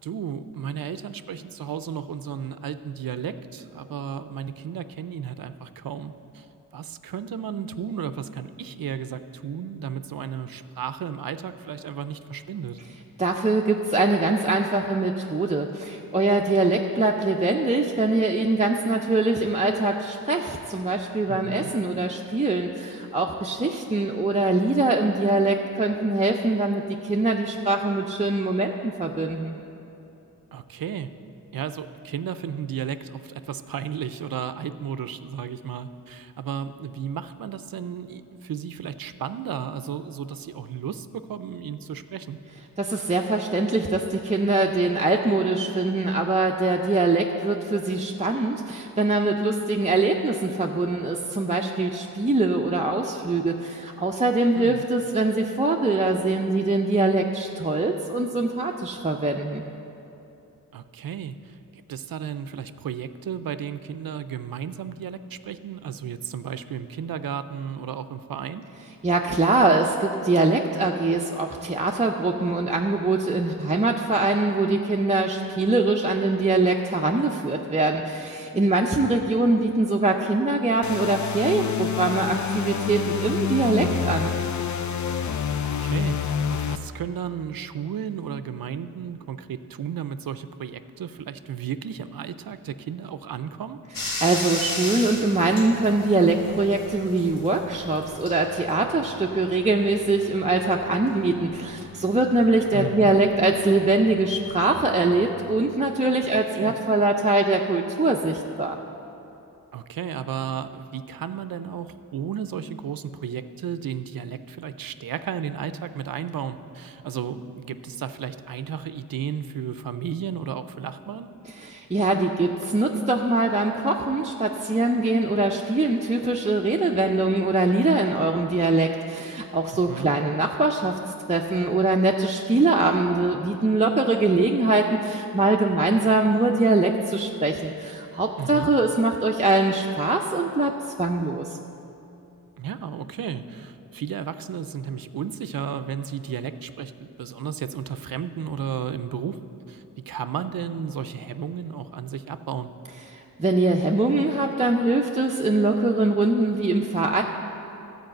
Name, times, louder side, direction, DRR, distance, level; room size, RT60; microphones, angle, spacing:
voice 1, 0.0-6.5 6.7-12.8 21.3-21.7 30.5-31.1 31.5-42.4 54.5-54.9 60.7-68.6 85.3-85.4 85.6-93.8 102.7-103.2 106.5-106.7 109.7-121.3 129.7-130.1 138.4-138.7 142.6-149.4 149.7-152.7, right 8 dB, 75° right, 12 dB, 0.5 m, -33 dB
voice 2, 13.2-29.5 42.8-59.6 69.0-84.3 94.2-108.8 121.6-131.0 131.3-140.7 141.0-141.4 153.1-157.2, right 2 dB, 20° right, 1 dB, 0.5 m, -23 dB
sound 1, 80.8-86.8, left 7 dB, 55° left, 0.5 m, -27 dB
Bathtub (filling or washing), 93.9-105.1, left 2 dB, 70° left, 1.9 m, -37 dB
13.0 x 4.7 x 7.6 m, 2.9 s
wide cardioid pair, 95°, 35 cm